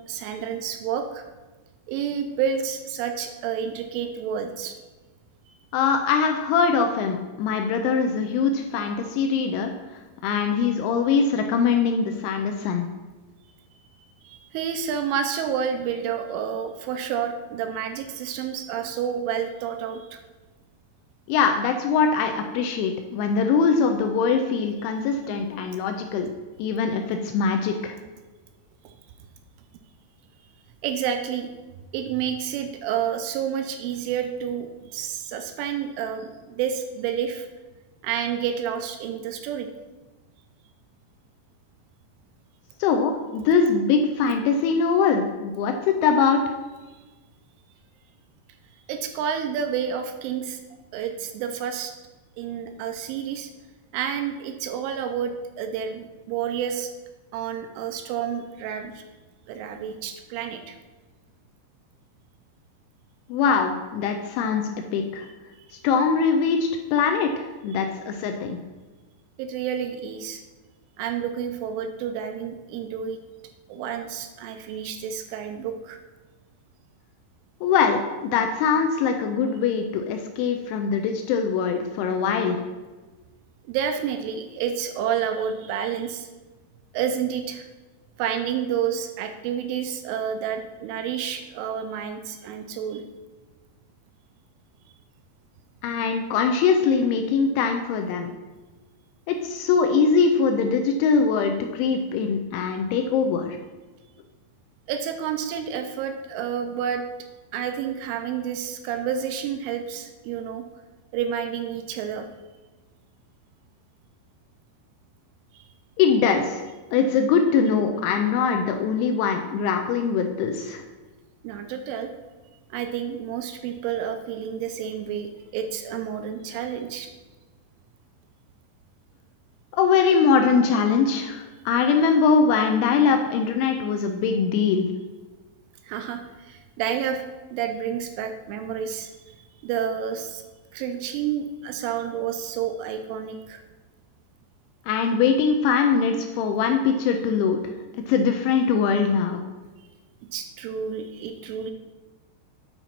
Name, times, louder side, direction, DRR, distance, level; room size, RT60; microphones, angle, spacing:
voice 1, 0.1-1.3 1.9-4.7 14.2-20.2 28.8-28.9 30.8-31.5 31.9-37.5 38.0-39.7 48.9-50.6 50.9-51.9 52.4-53.5 53.9-56.9 57.3-59.0 59.5-60.8 69.4-70.4 71.0-73.2 73.7-76.0 83.7-86.3 86.9-87.7 88.2-93.0 104.9-107.0 107.5-110.6 111.1-112.3 115.5-115.7 121.4-122.1 122.7-127.1 135.8-137.2 137.5-139.1 139.6-140.4 140.7-143.6 150.2-151.7, right 8 dB, 80° right, 6 dB, 3.0 m, -29 dB
voice 2, 5.7-9.7 10.2-12.9 21.3-26.3 26.6-28.0 42.8-46.4 63.3-64.6 64.9-65.3 65.8-68.6 77.6-82.6 95.8-98.3 99.3-103.6 116.0-116.6 116.9-120.8 129.7-134.9 144.9-147.6 147.9-149.4, left 5 dB, 80° left, 5 dB, 2.8 m, -22 dB
9.0 x 4.2 x 5.8 m, 1.2 s
omnidirectional pair, 5.8 m